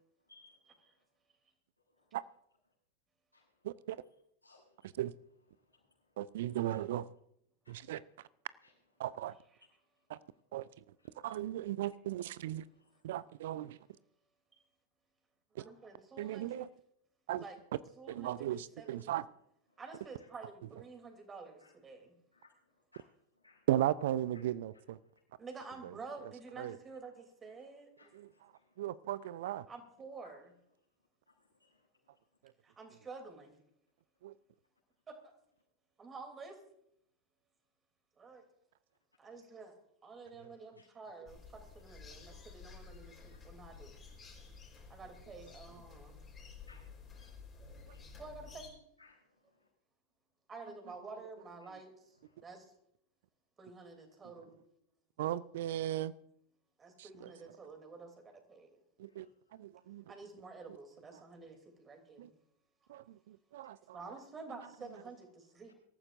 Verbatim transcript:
Queste non vincono la dopo. Queste no, poi. Poi in volta di dati da un like two hundred seventy. I just spent probably three hundred dollars today. And I can't even get no fuck. Nigga, I'm broke. Did you not just hear what I just said? You a fucking lie. I'm poor. I'm struggling. I'm homeless. Alright. I just got all that damn money. I'm tired. I'm tired of spending money. I'm not spending no more money this week. What not do? I gotta pay, um, what I gotta pay? I gotta do my water, my lights. That's three hundred in total. Okay. That's three hundred in total. And then what else I gotta pay? I need some more edibles, so that's one hundred fifty right there. So I'm gonna spend about seven hundred to sleep.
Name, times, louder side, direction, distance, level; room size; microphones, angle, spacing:
voice 1, 3.6-4.0 5.0-5.1 6.2-7.0 7.7-8.0 9.0-9.3 10.1-10.2 10.5-10.7 11.2-12.6 13.0-13.8 16.2-16.7 17.3-17.4 18.1-19.2 23.7-25.0 26.6-26.7 28.1-28.3 28.8-29.6 34.2-34.3 55.2-56.1 59.0-59.3 59.6-60.0 62.2-62.3 62.9-63.0 63.5-63.8, right 13 dB, 55° right, 0.5 m, -36 dB
voice 2, 4.4-4.9 5.6-6.0 6.4-6.9 7.6-8.1 8.6-8.8 9.6-9.7 10.1-10.3 11.0-11.9 12.4-13.0 13.6-14.0 19.0-19.1 20.2-20.3 21.6-21.7 22.3-23.1 23.3-23.7 24.3-24.5 24.7-24.8 25.1-25.2 28.0-29.3 30.2-30.4 31.3-32.2 40.7-41.1 42.3-42.5 43.3-43.5 44.1-44.4 46.7-47.3 47.9-48.1 49.0-49.7 51.6-51.7 52.2-52.5 57.3-57.4 59.1-59.6 65.7-65.8, left 3 dB, 85° left, 6.1 m, -67 dB
voice 3, 15.5-16.7 17.4-17.6 17.9-19.1 19.8-22.1 25.4-28.1 29.7-30.5 32.6-33.6 35.1-35.3 36.0-36.6 38.2-38.4 39.2-39.7 40.0-43.9 44.9-46.2 48.2-48.8 50.5-52.2 52.4-52.7 53.6-54.6 56.8-58.8 60.1-62.3 63.9-65.7, right 4 dB, 20° right, 3.1 m, -50 dB
sound 1, 41.3-48.7, left 5 dB, 20° left, 4.0 m, -53 dB
24.0 x 14.0 x 2.6 m
figure-of-eight pair, 90°, 0 cm